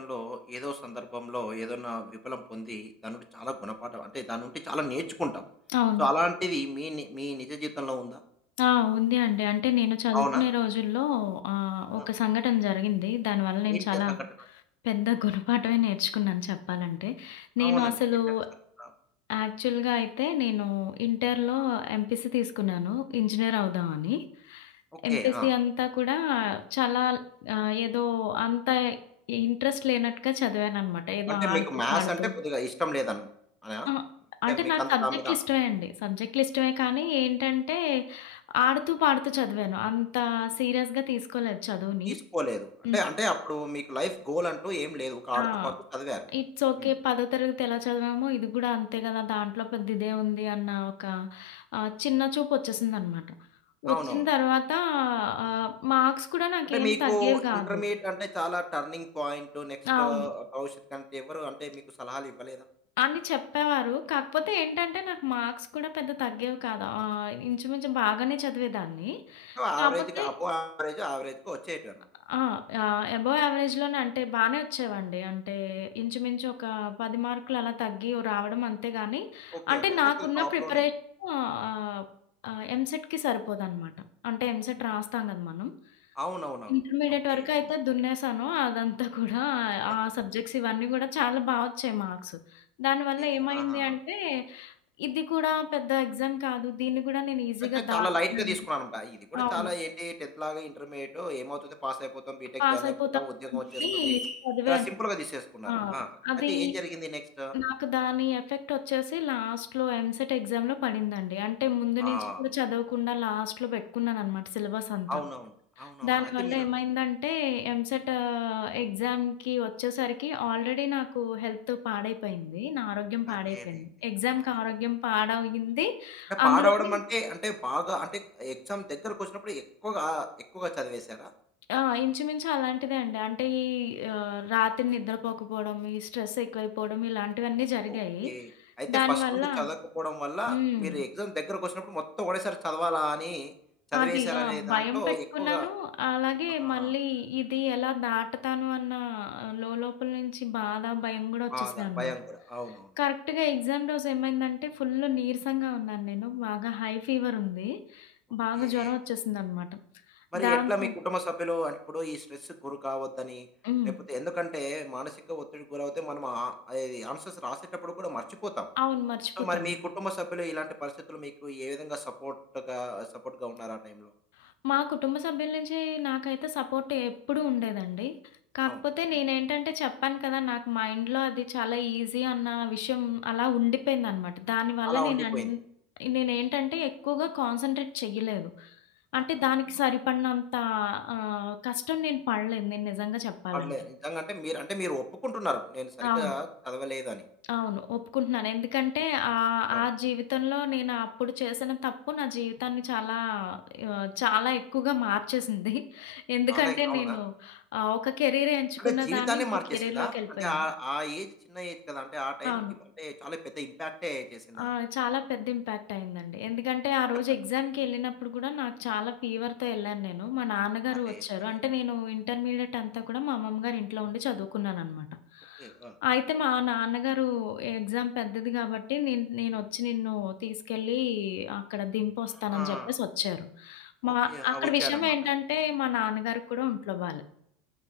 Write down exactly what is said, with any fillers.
లో ఏదో సందర్భంలో ఏదన్నా విఫలం పొంది దాని నుండి చాలా గుణపాఠం అంటే దాని నుండి చాలా నేర్చుకుంటాం. సో, అవును. అలాంటిది మీ ని మీ నిజ జీవితంలో ఉందా? ఆ! ఉంది అండి. అంటే నేను అవునా? చదువుకునే రోజుల్లో ఆహ్, ఆ! ఒక సంఘటన జరిగింది. దానివల్ల నేను ఏంటి ఆ చాలా సంఘటన? పెద్ద గుణపాఠమే నేర్చుకున్నాను చెప్పాలంటే. నేను అవునండి. అసలు ఏంటండి అసలు? ఆ! యాక్చువల్‌గా అయితే నేను ఇంటర్‌లో ఎంపీసీ తీసుకున్నాను. ఇంజినీర్ అవుదామని. ఓకే. ఆ! ఎంపీసీ అంతా కూడా చాలా ఆహ్, ఏదో అంత ఇంట్రెస్ట్ లేనట్టుగా చదివాననమాట. ఏదో అంటే మీకు ఆడుతూ మ్యాథ్స్ పాడుతూ. అంటే కొద్దిగా ఇష్టం లేదన్ అనా? ఆ! అంటే అంటే నాకు మీకంత దాని మీద సబ్జెక్ట్‌లు ఇష్టమే అండి. సబ్జెక్ట్‌లు ఇష్టమే కానీ ఏంటంటే, ఆడుతూ పాడుతూ చదివాను. అంత సీరియస్‌గా తీసుకోలేదు చదువుని. తీసుకోలేదు. అంటే, హ్మ్. అంటే అప్పుడు మీకు లైఫ్ గోల్ అంటూ ఏం లేదు. ఒక ఆ! ఆడుతూ పాడుతూ చదివారు. It's okay. హ్మ్. పదో తరగతి ఎలా చదివామో ఇది గూడా అంతే గదా! దాంట్లో పెద్ద ఇదేముంది అన్న ఒక ఆహ్, చిన్న చూపొచ్చేసిందనమాట. వచ్చిన అవునవును. తర్వాత ఆహ్, మార్క్స్ కూడా అంటే నాకేం మీకు తగ్గేవి గాదు. ఇంటర్మీడియేట్ అంటే చాలా టర్నింగ్ పాయింట్. నెక్స్ట్ అవును. భవిష్యత్ కంటే ఎవరు అంటే మీకు సలహాలు ఇవ్వలేదా? అని చెప్పేవారు. కాకపోతే ఏంటంటే, నాకు మార్క్స్ కూడా పెద్ద తగ్గేవి కాదు. ఆహ్, ఇంచుమించు బాగానే చదివేదాన్ని. యావరేజ్‌గా కాపోతే అబోవ్ యావరేజ్, యావరేజ్‌గా వచ్చేటివన్నీ. ఆ! ఆహ్, అబోవ్ యావరేజ్‌లోనే అంటే బానే వచ్చేవండి. అంటే ఇంచుమించు ఒక పది మార్కులు అలా తగ్గి రావడం అంతే గాని, ఓకే. అంటే ఓకే. అంటే కొద్దిగా నాకున్న టాప్‌లోనే. ప్రిపరేషన్ ఆహ్, ఆహ్, ఎంసెట్‌కి సరిపోదనమాట. అంటే ఎంసెట్ రాస్తాం గదా మనం. అవునవునవును. Intermediate okay. వరకు అయితే దున్నేసాను. అదంతా కూడా ఆ సబ్జెక్ట్స్ ఇవన్నీ గూడా చాలా బా వచ్చాయి మార్క్స్. దానివల్ల ఓకే. ఏమైంది ఆహాహా! అంటే, ఇది కూడా పెద్ద ఎగ్జామ్ కాదు. దీన్ని గూడా నేను ఈజీగా అంటే చాలా లైట్‌గా దాటగలను. తీసుకున్నానన్నమాట. ఇది కూడా అవును. చాలా ఏంటి టెన్త్ లాగా ఇంటర్మీడియేట్ ఏమవుతుంది పాస్ అయిపోతాం, బీటెక్ పాస్ జాయిన్ అయిపోతాం, ఉద్యోగం అయిపోతామని వచ్చేస్తుంది. ఇలా చదివాను. సింపుల్‌గా ఆ! తీసేసుకున్నారు. ఆ! అయితే అది ఏం జరిగింది నెక్స్ట్? నాకు దాని ఎఫెక్ట్ వచ్చేసి లాస్ట్‌లో ఎంసెట్ ఎగ్జామ్‌లో పడిందండి. అంటే ముందు నుంచి ఆ! కూడా చదవకుండా లాస్ట్‌లో పెట్టుకున్నాననమాట సిలబస్ అంతా. అవునవును. అవునవును. అయితే దానివల్ల మీరు ఏమైందంటే ఎంసెట్ ఎగ్జామ్‌కి వచ్చేసరికి ఆల్రెడీ నాకు హెల్త్ పాడైపోయింది. నా ఆరోగ్యం అరెరే! పాడైపోయింది. ఎగ్జామ్‌కి ఆరోగ్యం పాడయింది. అంటే అందులోని పాడవడం అంటే, అంటే బాగా అంటే ఎగ్జామ్ దగ్గరకొచ్చినప్పుడు ఎక్కువగా, ఎక్కువగా చదివేసారా? ఆ! ఇంచుమించు అలాంటిదే అండి. అంటే ఈ ఆహ్, రాత్రి నిద్రపోకపోవడం, ఈ స్ట్రెస్ ఎక్కువైపోవడం ఇలాంటివన్నీ జరిగాయి. ఓకే. అయితే ఫస్ట్ దానివల్ల నుండి చదవకపోవడం వల్ల హ్మ్. మీరు ఎగ్జామ్ దగ్గరకొచ్చినప్పుడు మొత్తం ఒకటేసారి చదవాలా అని అది ఆ! చదివేశారనే భయం దాంట్లో ఎక్కువగా పెట్టుకున్నాను. అలాగే ఆహా! మళ్ళీ ఇది ఎలా దాటుతాను అన్న లోలోపల నుంచి బాధ, భయం గూడా బాధ, వచ్చేసాయన్నమాట. భయం కూడా. అవునవును. కరెక్ట్‌గా ఎగ్జామ్ రోజు ఏమైందంటే ఫుల్ నీరసంగా ఉన్నాను నేను. బాగా హై ఫీవర్ ఉంది. బాగా ఓకే. జ్వరం వచ్చేసిందన్నమాట. మరి ఎట్లా మీ దాంతో కుటుంబ సభ్యులు అంటే ఇప్పుడు ఈ స్ట్రెస్‌కి గురి కావద్దని, హ్మ్. లేకపోతే ఎందుకంటే మానసిక ఒత్తిడికి గురవుతే మనం ఆహ్, అది ఆన్సర్స్ రాసేటప్పుడు కూడా మర్చిపోతాం. అవును. సో, మరి మీ మర్చిపోతాను. కుటుంబ సభ్యులు ఇలాంటి పరిస్థితులు మీకు ఏ విధంగా సపోర్ట్‌గా సపోర్ట్‌గా ఉన్నారు ఆ టైంలో? మా కుటుంబ సభ్యుల నుంచి నాకైతే సపోర్ట్ ఎప్పుడూ ఉండేదండి. అవును. కాకపోతే నేనేంటంటే చెప్పాను కదా! నాకు మైండ్‌లో అది చాలా ఈజీ అన్న విషయం అలా ఉండిపోయిందనమాట. దానివల్ల అలా నేను అన్ ఉండిపోయింది. నేనేంటంటే ఎక్కువగా కాన్సంట్రేట్ చెయ్యలేదు. అంటే దానికి ఆహాహా! సరిపడినంత ఆహ్, కష్టం నేను పడలేదు నేను నిజంగా చెప్పాలంటే. పర్లేదు. నిజంగా అంటే మీరు అంటే మీరు ఒప్పుకుంటున్నారు. నేను సరిగ్గా అవును. చదవలేదని. అవును. ఒప్పుకుంటున్నాను. ఎందుకంటే ఆహ్, ఆ అవును. జీవితంలో నేను అప్పుడు చేసిన తప్పు నా జీవితాన్ని చాలా ఆహ్, చాలా ఎక్కువగా మార్చేసింది. చాలా ఎందుకంటే అవునా? నేను ఆహ్, ఒక కెరీర్ అంటే ఎంచుకున్న దాన్ని జీవితాన్నే ఇంకో మార్చేసిందా? అంటే కెరీర్‌లోకెళ్ళిపోయాను. ఆహ్, ఆ ఏజ్ చిన్న ఏజ్ కదా! అంటే ఆ టైంకి అవును. అంటే చాలా పెద్ద ఇంపాక్టే ఆ! చేసిందా? చాలా పెద్ద ఇంపాక్ట్ అయిందండి. ఎందుకంటే ఆ రోజు చెప్పండి. ఎగ్జామ్‌కెళ్ళినప్పుడు కూడా నాకు చాలా ఫీవర్‌తో ఎళ్ళాను నేను. మా నాన్నగారు వచ్చారు. అరెరే! అంటే నేను ఇంటర్మీడియేట్ అంతా కూడా మా అమ్మమ్మ గారి ఇంట్లో ఉండి చదువుకున్నాననమాట. ఓకే. ఆ! అయితే మా నాన్నగారు ఎగ్జామ్ పెద్దది గాబట్టి నేను నేనొచ్చి నిన్ను తీసుకెళ్ళి అక్కడ దింపొస్తానని ఆ! చెప్పేసొచ్చారు. మా ఓకే. ఆ! అక్కడ విషయం వచ్చారన్నమాట. ఏంటంటే మా నాన్నగారికి కూడా ఒంట్లో బాలే.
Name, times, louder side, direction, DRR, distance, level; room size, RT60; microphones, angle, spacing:
voice 1, 0.0-5.4 6.0-8.2 10.1-10.4 11.9-12.1 13.7-14.2 17.6-18.0 18.8-18.9 25.1-25.5 31.3-33.3 33.6-33.9 34.5-35.4 42.0-46.3 46.8-46.9 53.9-54.2 56.7-62.6 69.6-72.1 79.5-80.0 80.4-80.8 86.2-86.7 87.3-87.4 93.5-93.9 97.6-104.1 104.7-106.1 106.5-107.5 112.0-112.4 115.1-115.5 115.8-116.7 123.3-123.8 126.4-130.3 130.5-131.3 137.9-138.5 138.8-143.5 143.9-145.7 146.6-146.9 151.5-152.9 158.6-158.9 160.3-163.5 164.1-168.7 169.4-174.1 178.7-178.8 184.8-185.5 189.1-189.2 193.5-197.2 199.7-199.8 206.5-207.2 208.8-210.1 210.4-212.6 213.0-214.7 221.0-221.2 225.6-225.9 232.5-232.9 234.0-235.1, left 1 dB, 5° left, 5 dB, 0.5 m, -33 dB
voice 2, 5.7-6.1 8.6-14.2 14.8-18.5 19.3-24.7 25.0-29.0 29.3-32.3 33.9-34.0 34.4-42.2 42.8-43.0 45.3-45.7 46.3-53.3 53.8-57.9 59.8-60.3 63.0-70.3 72.3-80.9 81.2-82.1 82.4-83.9 84.2-85.7 86.7-94.7 95.0-98.6 99.3-99.7 102.6-103.2 103.5-104.9 105.6-106.7 107.5-115.2 115.8-127.0 131.7-138.3 138.6-139.7 140.5-141.0 143.9-152.1 153.0-159.7 160.3-160.9 163.6-164.0 168.8-169.7 174.4-178.2 178.5-185.6 186.0-188.8 189.1-193.7 196.0-196.3 197.5-210.6 212.4-212.7 214.6-225.1 225.3-225.7 226.0-237.2, left 12 dB, 70° left, 11 dB, 0.5 m, -29 dB
sound 1, 103.7-104.4, equal, 10° right, 1.1 m, -33 dB
6.1 x 2.9 x 5.5 m, 0.70 s
supercardioid pair, 160°, 0 cm